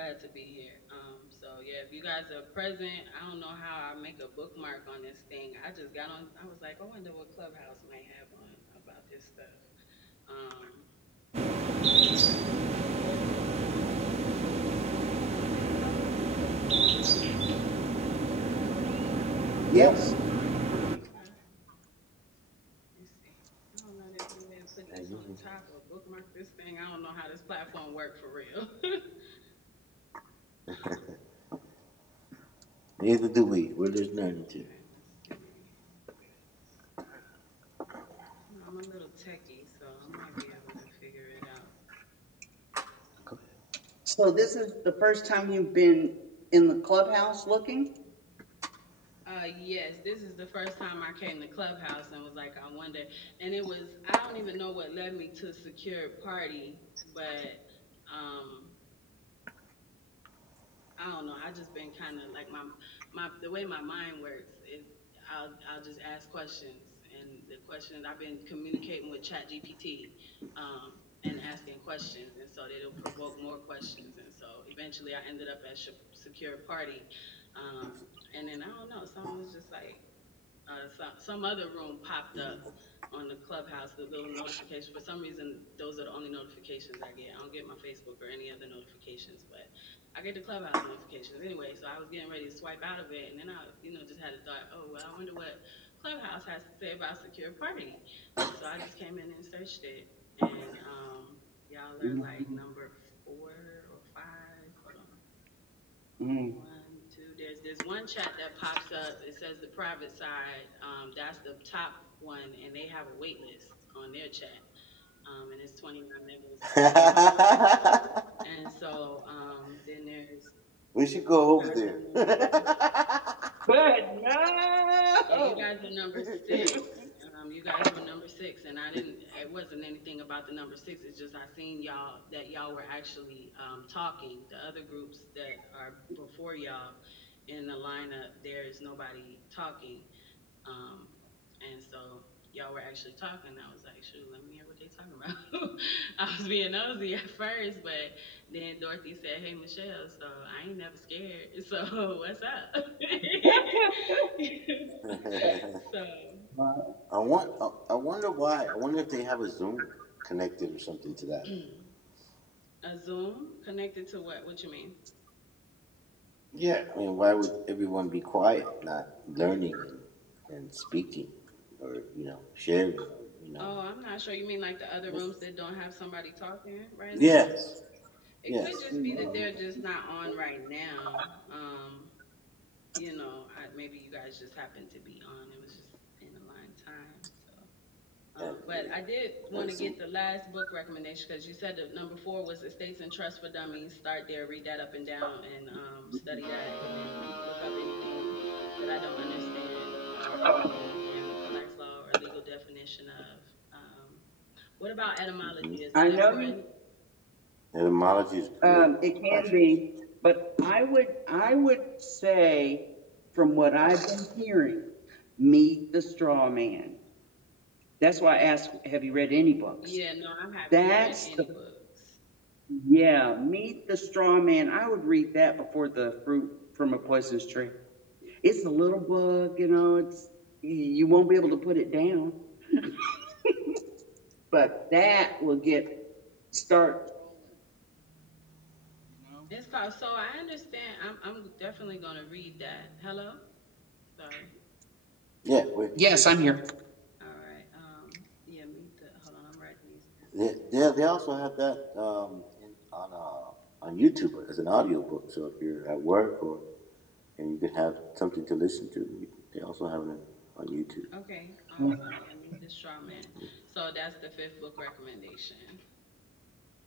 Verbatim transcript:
Glad to be here. Um, so yeah, if you guys are present, I don't know how I make a bookmark on this thing. I just got on. I was like, I wonder what Clubhouse might have on about this stuff. Um, yes. Put this on the top or bookmark this thing. I don't know how this platform works for real. Neither do we. We're just learning to. I'm a little techie, so I might be able to figure it out. Okay. So this is the first time you've been in the Clubhouse looking? Uh, yes, this is the first time I came to Clubhouse and was like, I wonder. And it was, I don't even know what led me to Secure Party, but um, I don't know. I just been kind of like my, my, the way my mind works is I'll, I'll just ask questions. And the questions, I've been communicating with ChatGPT um, and asking questions. And so it'll provoke more questions. And so eventually I ended up at Secure Party. Um, and then I don't know, someone was just like, uh, some, some other room popped up on the Clubhouse, the little notification. For some reason, those are the only notifications I get. I don't get my Facebook or any other notifications, but I get the Clubhouse notifications anyway. So I was getting ready to swipe out of it, and then I, you know, just had a thought, oh, well, I wonder what Clubhouse has to say about Secure Party. So I just came in and searched it, and um, y'all are like number four or five. Hold on. Mm. One, two. There's this one chat that pops up. It says the private side. Um, that's the top one, and they have a wait list on their chat. Um, and it's twenty-nine members. And so um, then there's. We should go over there. But no. Yeah, you guys are number six. Um, you guys were number six, and I didn't. It wasn't anything about the number six. It's just I seen y'all that y'all were actually um, talking. The other groups that are before y'all in the lineup, there is nobody talking, um, and so y'all were actually talking. I was like, shoot, let me hear what they talking about. I was being nosy at first, but then Dorothy said, hey, Michelle, so I ain't never scared. So what's up? So I want. I wonder why. I wonder if they have a Zoom connected or something to that. A Zoom connected to what? What you mean? Yeah, I mean, why would everyone be quiet, not learning and, and speaking, or you know, sharing? You know. Oh, I'm not sure. You mean like the other rooms that don't have somebody talking right now? Yes. It yes. could just be that they're just not on right now. Um, you know, I, maybe you guys just happened to be on. It was just in aligned time. So, um, but I did want to get the last book recommendation because you said that number four was Estates and Trust for Dummies. Start there, read that up and down, and um, study that, and then look up anything that I don't understand um, in Black's Law or legal definition of. Um, what about etymology? Is I know. You, etymology is um, it can be, but I would I would say, from what I've been hearing, meet the straw man. That's why I asked, have you read any books? Yeah, no, I haven't That's read any the, books. Yeah, meet the straw man. I would read that before the Fruit from a Poisonous Tree. It's a little book, you know. It's you won't be able to put it down. But that will get start. It's called, so I understand. I'm, I'm definitely going to read that. Hello? Sorry. Yeah. Wait. Yes, I'm here. All right. Um, yeah, meet the, hold on, I'm writing these. They, yeah, they also have that um, in, on uh, on YouTube as an audio book. So if you're at work or and you can have something to listen to, they also have it on YouTube. Okay. Awesome. Yeah, meet the straw man. So that's the fifth book recommendation.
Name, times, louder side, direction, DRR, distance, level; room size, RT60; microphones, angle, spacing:
voice 1, 0.0-9.6 9.9-10.8 11.6-14.6 15.3-16.1 17.1-18.1 19.7-20.0 20.4-21.6 23.0-23.3 23.7-29.5 30.7-31.0 34.4-36.0 38.1-41.7 43.2-43.5 48.1-48.6 48.8-57.8 58.1-58.7 61.0-80.0 80.7-100.0 100.4-101.4 101.7-102.9 103.3-105.2 106.4-116.6 118.4-120.5 121.6-122.6 124.5-126.8 127.2-140.3 140.6-141.1 141.6-142.2 142.5-155.7 155.9-156.5 161.0-161.2 161.4-161.9 162.8-164.9 173.6-177.5 178.2-182.1 183.0-185.9 186.2-187.3 187.6-187.7 188.3-203.4 203.7-204.2 204.6-206.6 219.8-222.2 239.5-243.4 244.2-244.5 245.5-245.6 247.2-250.3 261.1-265.9, left 3 dB, 70° left, 4 dB, 1.7 m, -41 dB
sound 1, 11.3-21.0, right 4 dB, 30° right, 0.6 m, -29 dB
voice 2, 24.9-25.4 30.7-31.0 33.0-34.6 37.1-37.2 37.9-38.3 40.1-40.4 42.7-42.9 43.3-43.4 71.2-71.4 77.8-77.9 79.2-79.3 90.7-90.8 98.4-98.6 100.4-100.8 116.6-118.2 120.9-123.5 126.3-126.7 155.2-155.8 157.1-159.9 160.2-161.4 166.5-170.0 170.5-171.3 171.8-173.7 177.1-177.7 178.5-178.7 188.4-188.6 189.6-189.9 205.6-205.8 207.7-208.9 209.3-209.4 245.4-245.9 250.3-253.5 253.8-256.6 257.4-259.3 259.5-260.2 260.6-261.1, right 2 dB, 15° right, 5 dB, 0.9 m, -28 dB
voice 3, 44.1-46.1 46.5-47.9 84.5-84.6 102.0-102.6 106.2-106.5 123.7-125.6 126.5-126.8 127.7-127.9 153.4-154.3 155.4-155.5 156.6-156.9 158.5-158.6 169.7-169.8 178.9-179.2 180.3-180.4 181.1-181.3 195.2-195.3 196.1-196.2 197.2-197.3 200.2-200.7 202.1-202.2 205.9-206.5 208.6-209.8 210.2-211.8 212.1-212.8 213.4-214.8 215.4-217.0 218.0-219.8 220.7-221.2 222.7-226.5 226.8-227.7 228.2-230.1 230.6-232.3 232.7-233.8 234.5-235.8 236.5-237.3 239.3-239.5 244.3-244.4 246.0-246.6 261.8-262.3, right 3 dB, 50° right, 6 dB, 1.0 m, -24 dB
sound 2, 196.4-201.6, right 2 dB, 45° left, 3.8 m, -37 dB
29.5 x 19.0 x 2.4 m, 0.97 s
head